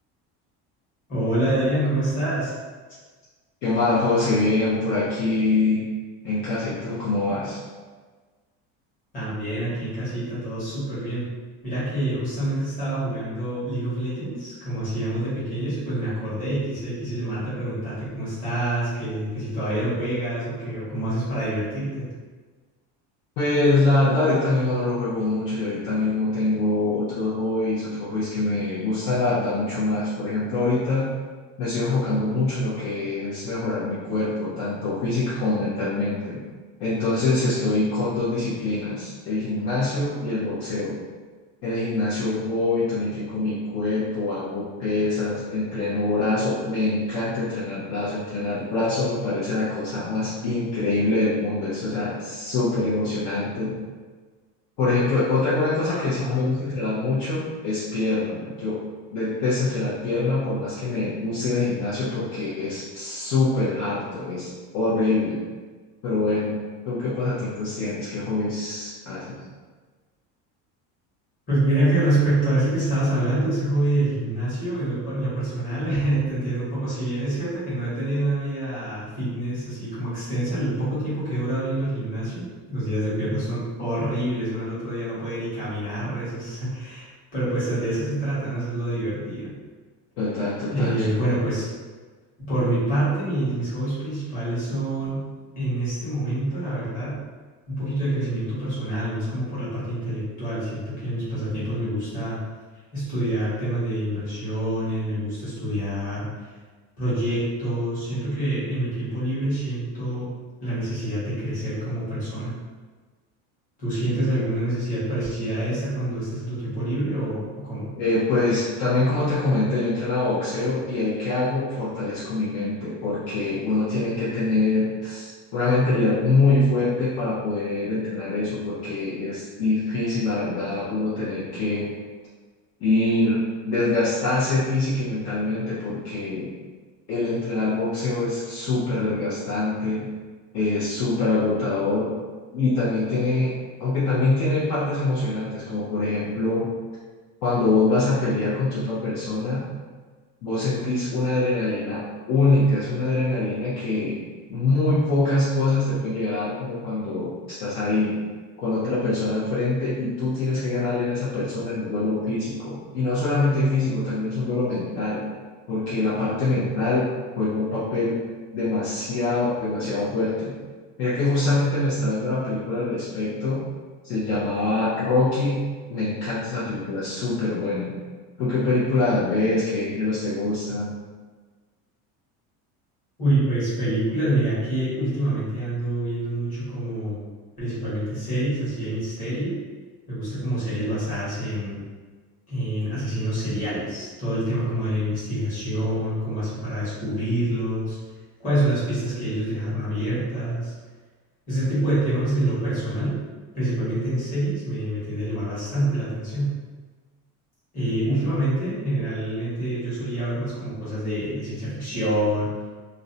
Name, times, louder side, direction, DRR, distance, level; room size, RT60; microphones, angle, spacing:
voice 1, 1.1-2.5 9.1-11.3 11.6-22.1 55.9-56.5 71.5-89.5 90.7-91.7 92.4-95.2 95.6-97.1 97.7-102.4 102.9-106.5 107.0-110.3 110.6-112.5 113.8-117.9 183.2-187.2 187.6-189.5 190.1-191.8 192.5-198.0 198.4-200.7 201.5-203.2 203.5-206.5 207.7-212.5, right 1 dB, 25° left, -11 dB, 1.1 m, -26 dB
voice 2, 3.6-5.9 6.2-7.6 23.4-31.1 31.6-36.4 36.8-41.0 41.6-53.8 54.8-58.8 59.1-65.4 66.0-66.6 66.9-69.4 90.2-91.0 118.0-131.9 132.8-136.5 137.1-140.1 140.5-142.1 142.5-143.5 143.8-146.7 147.4-149.6 150.4-154.2 154.5-158.2 158.6-165.2 165.7-167.1 167.4-168.2 168.5-170.5 171.0-173.6 174.0-177.9 178.4-180.9, left 2 dB, 55° left, -9 dB, 0.6 m, -24 dB
2.5 x 2.0 x 2.6 m, 1.4 s
cardioid pair, 180°, 33 cm